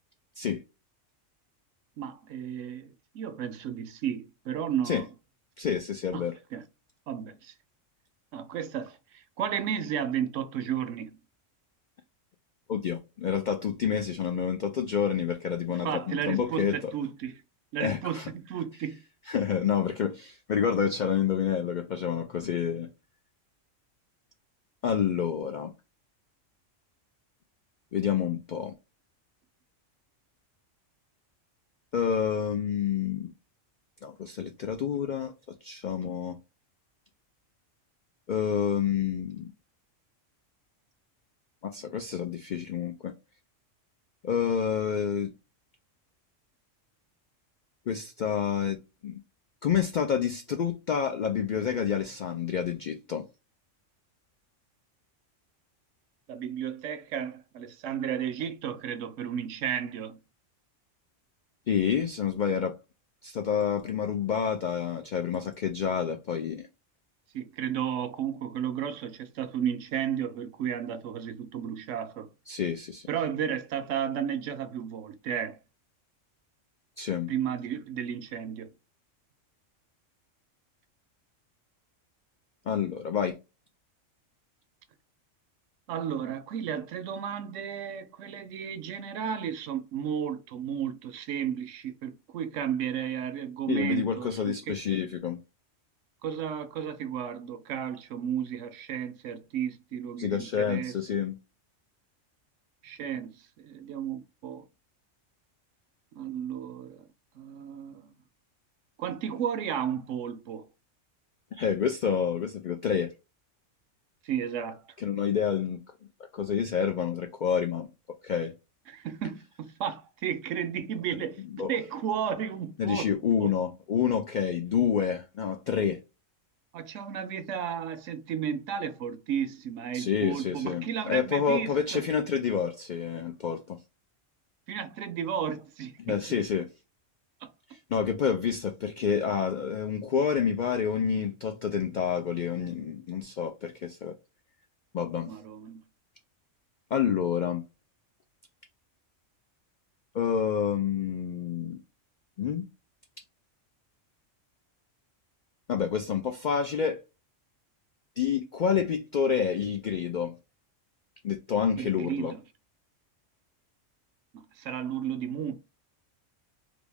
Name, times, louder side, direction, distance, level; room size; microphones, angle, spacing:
voice 1, 2.0-5.1 6.1-6.7 7.1-7.5 8.3-11.2 15.7-17.4 17.7-19.0 56.3-60.2 67.3-72.3 73.1-75.6 77.3-78.7 85.9-95.0 96.2-101.0 102.8-104.6 106.1-107.1 107.3-108.1 109.0-110.7 114.2-114.8 118.9-121.4 121.7-123.5 126.7-132.0 134.7-136.2 137.4-137.5 145.2-145.8 161.8-162.4 164.3-165.6, right 8 dB, 75° right, 0.9 m, -33 dB
voice 2, 5.6-6.3 12.7-16.8 17.8-18.2 19.3-22.9 24.8-25.7 27.9-28.7 31.9-33.3 34.0-35.3 35.6-36.4 38.3-39.5 41.6-43.1 44.2-45.3 47.9-49.2 49.6-53.2 61.7-62.7 63.2-66.7 72.5-73.1 77.0-77.3 82.7-83.4 93.7-95.4 100.2-101.4 111.5-113.1 115.0-115.8 116.3-117.9 118.2-118.5 121.5-121.7 122.8-126.0 129.9-133.8 136.0-136.7 137.7-144.1 144.9-145.3 146.9-147.6 150.1-151.8 152.4-152.7 155.7-157.0 158.2-160.4 161.2-162.3, left 7 dB, 80° left, 0.4 m, -28 dB
3.4 x 2.5 x 3.4 m
omnidirectional pair, 1.3 m